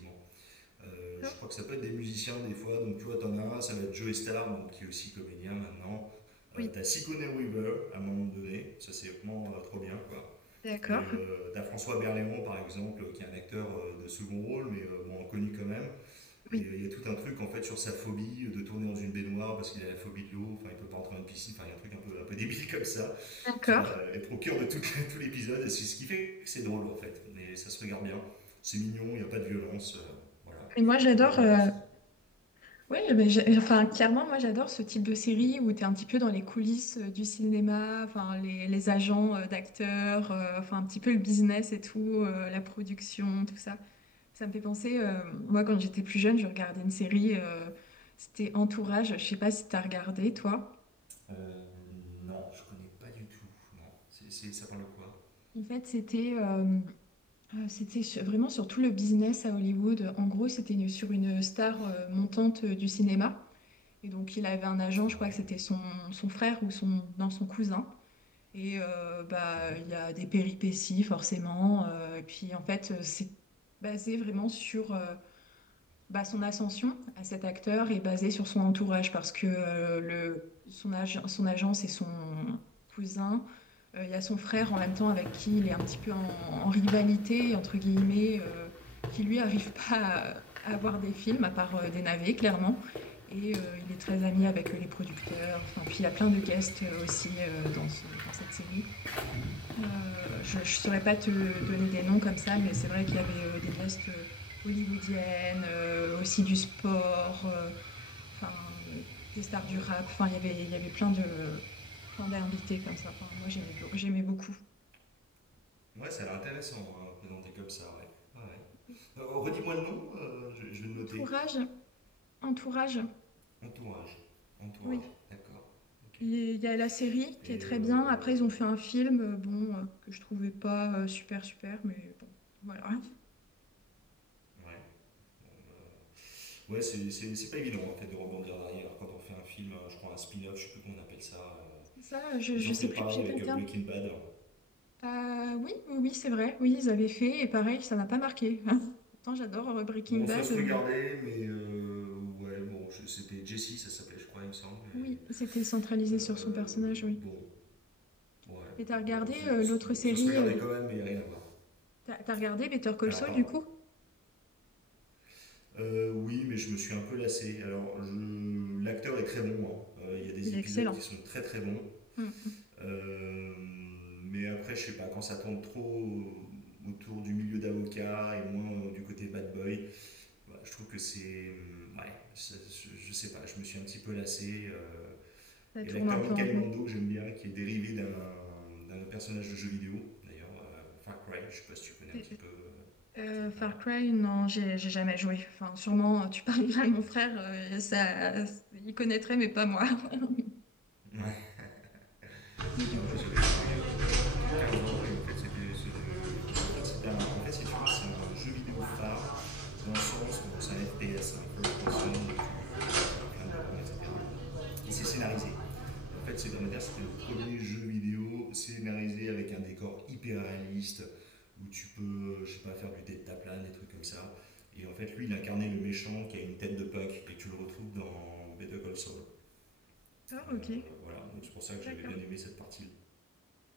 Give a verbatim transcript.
Euh, je crois que ça peut être des musiciens des fois, donc tu vois, t'en as un, ça va être Joey Starr, donc, qui est aussi comédien maintenant. Euh, Oui, t'as Sigourney Weaver à un moment donné, ça c'est vraiment euh, trop bien quoi. Et d'accord. euh, t'as François Berléand par exemple, qui est un acteur euh, de second rôle, mais euh, bon, connu quand même. Et Oui, euh, il y a tout un truc en fait sur sa phobie de tourner dans une baignoire parce qu'il a la phobie de l'eau, enfin il peut pas rentrer dans une piscine, enfin il y a un truc un peu, un peu débile comme ça, qui d'accord. va être au cœur de tout, tout l'épisode, et c'est ce qui fait que c'est drôle en fait, mais ça se regarde bien, c'est mignon, il n'y a pas de violence, euh, voilà. Et moi, j'adore. Euh, euh, Oui, mais j'ai- enfin, clairement, moi, j'adore ce type de série où tu es un petit peu dans les coulisses euh, du cinéma, enfin, les, les agents euh, d'acteurs, euh, enfin, un petit peu le business et tout, euh, la production, tout ça. Ça me fait penser, euh, moi, quand j'étais plus jeune, je regardais une série, euh, c'était Entourage. Je sais pas si tu as regardé, toi. Euh, non, je connais pas du tout, non, c'est, c'est- ça parle de quoi? En fait, c'était euh, euh, c'était sur- vraiment sur tout le business à Hollywood. En gros, c'était une- sur une star euh, montante euh, du cinéma. Et donc, il avait un agent, je crois que c'était son, son frère ou son, non, son cousin. Et euh, bah, il y a des péripéties, forcément. Euh, et puis, en fait, euh, c'est basé vraiment sur euh, bah, son ascension à cet acteur et basé sur son entourage parce que euh, le, son, ag- son agent, c'est son cousin. Euh, Il y a son frère en même temps avec qui il est un petit peu en, en rivalité, entre guillemets, euh, qui lui arrive pas à, à avoir des films, à part euh, des navets, clairement. Et euh, il est très ami avec euh, les producteurs. Enfin, puis il y a plein de guests euh, aussi euh, dans, ce- dans cette série. Euh, je ne saurais pas te donner des noms comme ça, mais c'est vrai qu'il y avait euh, des guests euh, hollywoodiennes, euh, aussi du sport, euh, enfin, euh, des stars du rap. Enfin, il y avait, il y avait plein de, plein d'invités comme ça. Enfin, moi, j'aimais, beau- j'aimais beaucoup. Ouais, ça a l'air intéressant, hein, présenté comme ça, ouais. Ouais, ouais. Euh, redis-moi le nom, euh, je, je vais le noter. Entourage, entourage. Entourage. Entourage, Oui. d'accord. Ok. Il y a la série qui est Et très bien. Après, ils euh, ont fait un film, euh, bon, euh, que je trouvais pas euh, super, super, mais bon, voilà. ouais. Bon, euh, ouais, c'est c'est- c'est pas évident en fait de rebondir derrière quand on fait un film, euh, je crois un spin-off, je sais plus comment on appelle ça. euh, Ça, je, Ils je ont sais fait plus, pareil j'ai pas avec le euh, terme. Breaking Bad. Euh, oui, oui, oui, c'est vrai. Oui, ils avaient fait, et pareil, ça m'a pas marqué. Pourtant, j'adore euh, Breaking Bon, ça Bad, se mais regardait, mais euh, ouais, bon, je- c'était Jessie, ça s'appelait, je crois, il me semble. oui, Et, c'était centralisé sur son euh, personnage, oui. bon, ouais, Et t'as bon, regardé c'est- euh, l'autre c'est- ça se série, regardait euh, quand même, mais il n'y a rien à voir. t'as, t'as regardé Better Call Alors, Saul, du pardon. coup? Euh, oui, mais je me suis un peu lassé. Alors, je- l'acteur est très bon, hein. Euh, Il y a des Il est épisodes qui excellent. sont très très bons. Mm. Euh, mais après, je sais pas, quand ça tourne trop autour du milieu d'avocat et moins euh, du côté bad boy, bah, je trouve que c'est. Ouais, ça- je, je sais pas, je me suis un petit peu lassé. euh. Ça Il y a tourne un l'acteur peu en Michael rond. Mando que j'aime bien, qui est dérivé d'un d'un personnage de jeu vidéo, d'ailleurs, euh, Far Cry, je sais pas si tu connais un petit peu euh, ce Euh, jeu-là. Far Cry, non, j'ai j'ai jamais joué. Enfin, sûrement, tu parleras à mon frère, euh, ça, il connaîtrait, mais pas moi. Ouais. Mais du Non, moi coup, j'avais joué euh, il y a quinze ans et en fait c'était ce- en fait, c'était un- en fait, si tu veux, c'est un jeu vidéo phare dans le sens où c'est un F P S, un first person, où tu, tu as plein d'armes, et cetera. Et c'est scénarisé. Et en fait, c'est on va dire, c'était le premier jeu vidéo scénarisé avec un décor hyper réaliste où tu peux, je sais pas, faire du deltaplane, des trucs comme ça. Et en fait, lui, il incarnait le méchant qui a une tête de Puck et tu le retrouves dans Better Call Saul. ah, ok, Euh, voilà, donc c'est pour ça que j'avais bien d'accord. aimé cette partie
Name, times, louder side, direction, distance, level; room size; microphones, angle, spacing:
voice 1, 0.0-30.7 31.1-31.6 51.3-55.1 61.8-61.9 65.0-65.4 69.6-69.8 94.3-94.5 108.5-108.8 109.5-109.9 115.9-118.1 118.3-118.6 118.9-121.3 123.6-124.2 124.6-125.6 126.8-127.2 127.4-128.4 134.5-134.9 135.4-144.2 150.1-155.9 156.1-157.4 158.4-158.8 159.1-161.5 163.1-163.4 165.2-171.8 172.1-192.9 193.3-193.7 201.1-201.8 202.2-214.3 214.8-229.2 230.4-232.9, equal, 45° right, 5.9 m, -40 dB
voice 2, 10.6-11.2 16.5-16.7 23.5-23.9 30.7-31.7 32.6-43.8 44.4-48.0 48.3-50.7 55.5-56.9 57.5-63.4 64.0-67.9 68.5-73.3 73.8-75.2 76.1-80.4 80.7-82.6 82.9-83.6 83.9-88.7 89.1-99.0 99.7-104.3 104.6-109.1 109.4-111.6 112.2-114.6 118.9-119.0 121.2-121.7 122.4-123.1 124.8-125.0 126.2-132.1 132.6-133.1 142.1-143.6 145.0-149.0 149.2-150.8 154.9-157.2 158.8-160.6 162.1-163.6 170.4-171.0 172.2-172.6 185.7-186.6 192.1-192.3 193.1-200.6 202.8-203.2 230.3-230.8 231.9-232.2, left 2 dB, 40° left, 0.7 m, -31 dB
sound 1, 84.6-103.9, left 1 dB, 5° left, 3.7 m, -43 dB
sound 2, 95.1-114.0, right 2 dB, 20° right, 3.3 m, -45 dB
sound 3, 202.6-217.5, right 2 dB, 75° right, 3.2 m, -35 dB
18.5 x 10.0 x 7.3 m
head